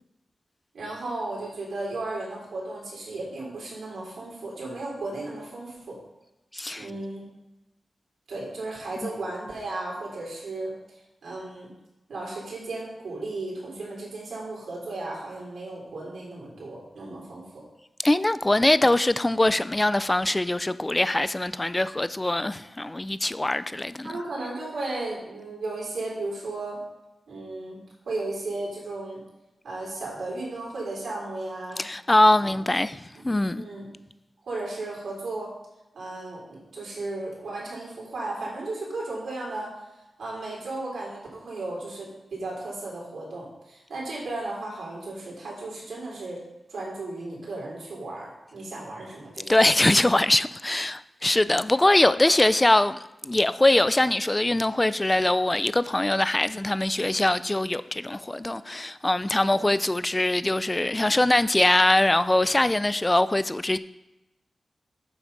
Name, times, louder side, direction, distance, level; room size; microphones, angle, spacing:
voice 1, 0.7-6.0 6.8-7.3 8.3-10.7 11.2-11.7 12.1-17.5 24.0-26.8 27.3-27.8 28.0-29.2 29.6-31.8 32.4-32.6 33.1-33.9 34.4-35.5 35.9-39.7 40.2-46.4 46.7-49.8 59.5-59.7, right 2 dB, 85° right, 3.3 m, -35 dB
voice 2, 6.5-6.9 18.0-24.1 31.8-33.6 49.5-63.8, left 1 dB, 20° left, 0.4 m, -22 dB
7.9 x 6.0 x 5.4 m
wide cardioid pair, 80°, 0 cm